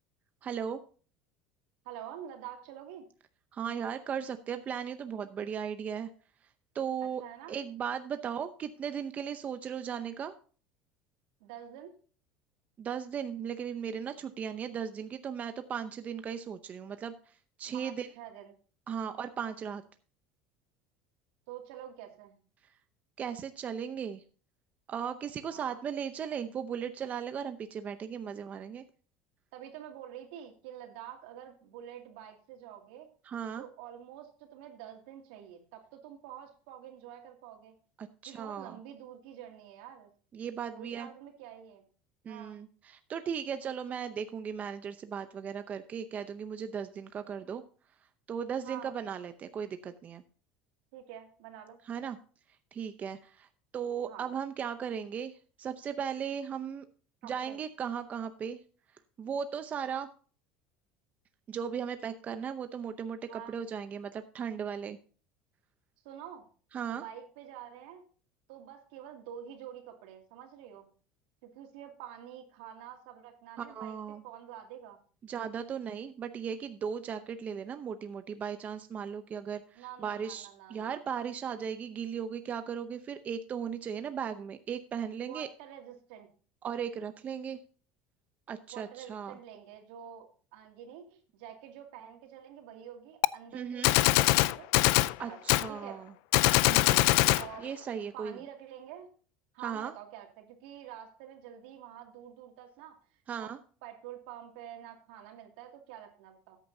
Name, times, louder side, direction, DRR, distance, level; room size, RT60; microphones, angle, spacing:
voice 1, 0.4-0.8 3.5-6.1 6.7-7.2 7.5-10.3 12.8-17.1 17.6-18.1 18.9-19.8 23.2-24.2 24.9-28.8 33.2-33.6 38.0-38.8 40.3-41.1 42.2-47.6 48.3-50.2 51.8-52.2 52.7-53.5 53.7-55.3 55.6-56.8 57.2-58.6 59.2-60.1 61.5-65.0 66.7-67.0 73.6-74.2 75.2-85.5 86.6-87.6 88.5-89.4 93.5-93.9 95.2-96.1 96.6-98.4 99.6-99.9 103.3-103.6, right 7 dB, 30° right, 9 dB, 0.7 m, -37 dB
voice 2, 1.8-3.1 7.0-7.6 11.4-12.0 17.7-18.5 21.5-22.3 25.5-25.8 29.5-33.1 33.6-37.8 38.2-40.1 40.7-41.8 42.3-42.6 48.6-49.0 50.9-51.8 54.1-54.3 57.2-57.6 63.3-63.6 66.0-66.5 66.9-68.0 68.5-70.9 71.4-75.0 79.8-81.0 85.2-86.3 88.7-94.7 95.2-96.0 97.4-97.7 98.1-99.1 99.5-103.0 103.4-103.5 103.8-106.6, right 10 dB, 85° right, 3 dB, 2.4 m, -47 dB
Gunshot gunfire, 93.2-93.3 93.8-95.1 95.5-95.7 96.3-97.5, left 19 dB, 70° left, 0.4 m, -23 dB
13.5 x 9.1 x 2.7 m, 0.40 s
supercardioid pair, 130°, 5 cm